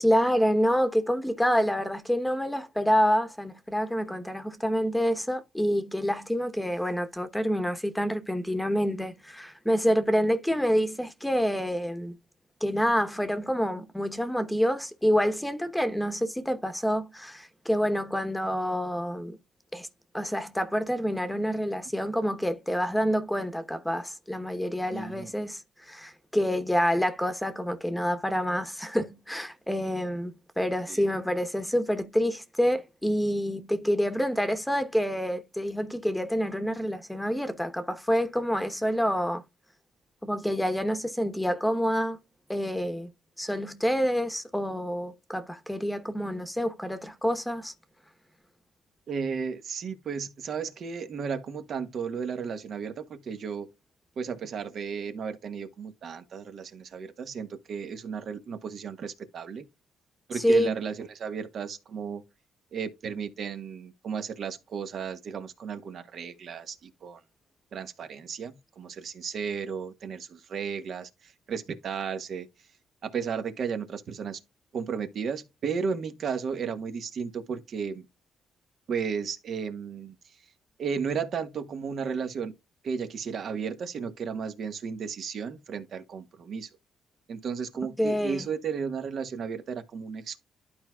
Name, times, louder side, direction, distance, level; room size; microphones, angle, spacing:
voice 1, 0.0-12.1 12.6-19.4 19.7-19.9 20.1-25.6 25.9-39.4 40.2-42.2 42.5-43.1 43.4-47.7 60.3-60.8 88.0-88.5, equal, 5° left, 1.0 m, -27 dB
voice 2, 24.9-25.3 30.9-31.0 49.1-53.7 54.2-59.6 60.3-62.2 62.7-67.2 67.7-71.1 71.5-72.5 73.0-74.4 74.7-78.0 78.9-80.1 80.8-82.5 82.8-86.7 87.3-90.4, right 6 dB, 60° right, 1.4 m, -34 dB
12.0 x 4.6 x 2.3 m
cardioid pair, 90°, 0 cm